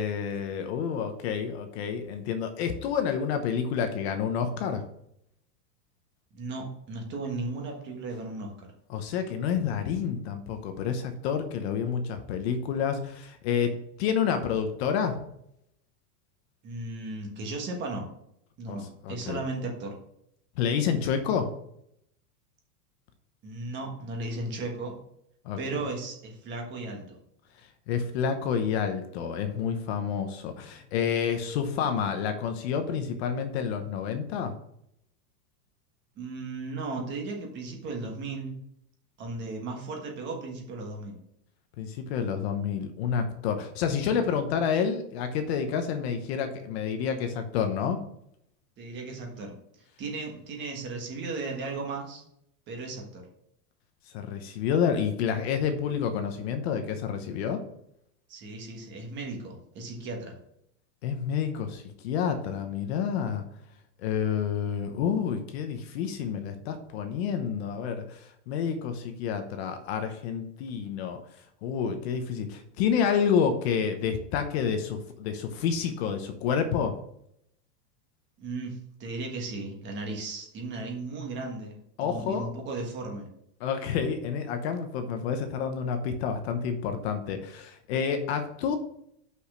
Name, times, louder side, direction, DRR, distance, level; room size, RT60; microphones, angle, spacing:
voice 1, 0.0-4.8 8.9-15.2 18.7-19.4 20.6-21.5 25.4-25.8 27.9-34.5 41.8-48.0 54.1-57.6 61.0-63.4 64.0-71.2 71.6-77.0 82.0-82.5 83.6-88.8, left 7 dB, 40° left, 7 dB, 0.9 m, -29 dB
voice 2, 6.3-8.7 16.6-18.1 18.6-19.9 23.4-24.9 25.6-27.2 36.2-38.6 39.2-41.2 48.8-49.6 50.0-52.2 52.7-53.3 58.3-60.3 78.4-83.3, right 3 dB, 25° right, 2 dB, 1.4 m, -36 dB
6.4 x 5.8 x 6.1 m, 0.73 s
supercardioid pair, 170°, 48 cm